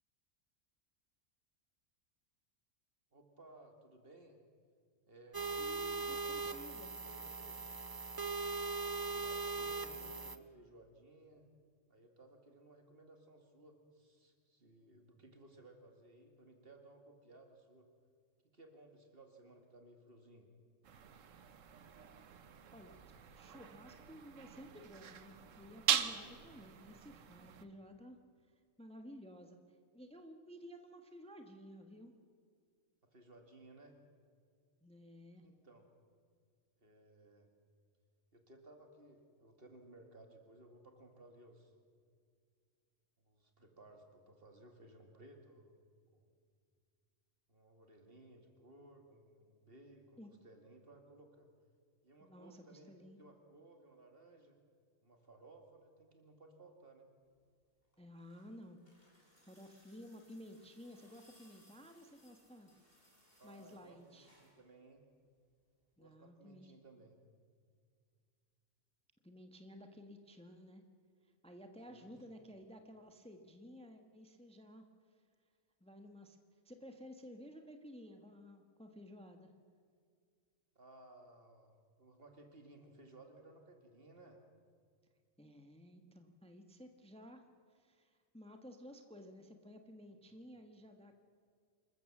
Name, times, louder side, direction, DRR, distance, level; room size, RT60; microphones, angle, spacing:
voice 1, 3.1-4.4 5.1-5.6 6.1-6.6 7.0-7.6 8.8-11.5 11.9-17.9 18.5-20.5 26.2-26.5 33.1-34.0 35.4-35.9 36.8-37.5 38.3-41.7 43.2-45.8 46.1-46.3 47.5-51.5 52.0-52.9 53.2-54.6 55.0-57.1 63.4-65.0 66.0-67.2 71.9-72.1 80.8-84.4 90.1-90.3, right 2 dB, 50° right, 4 dB, 2.5 m, -60 dB
sound 1, 5.3-10.4, right 3 dB, 25° right, 0.6 m, -40 dB
voice 2, 5.6-6.9 22.7-28.2 28.8-32.1 34.8-35.4 50.2-50.3 52.2-53.2 58.0-58.8 59.5-62.7 63.1-63.2 63.4-64.3 66.0-66.7 69.2-70.8 71.2-75.2 75.8-76.4 76.6-79.5 85.4-87.4 87.7-91.1, equal, 5° left, 6 dB, 1.1 m, -54 dB
sound 2, 20.8-27.6, right 8 dB, 85° right, 1.3 m, -41 dB
sound 3, 57.8-64.6 65.9-66.0, left 1 dB, 50° left, 5.4 m, -69 dB
26.0 x 14.0 x 7.2 m, 2.1 s
omnidirectional pair, 1.3 m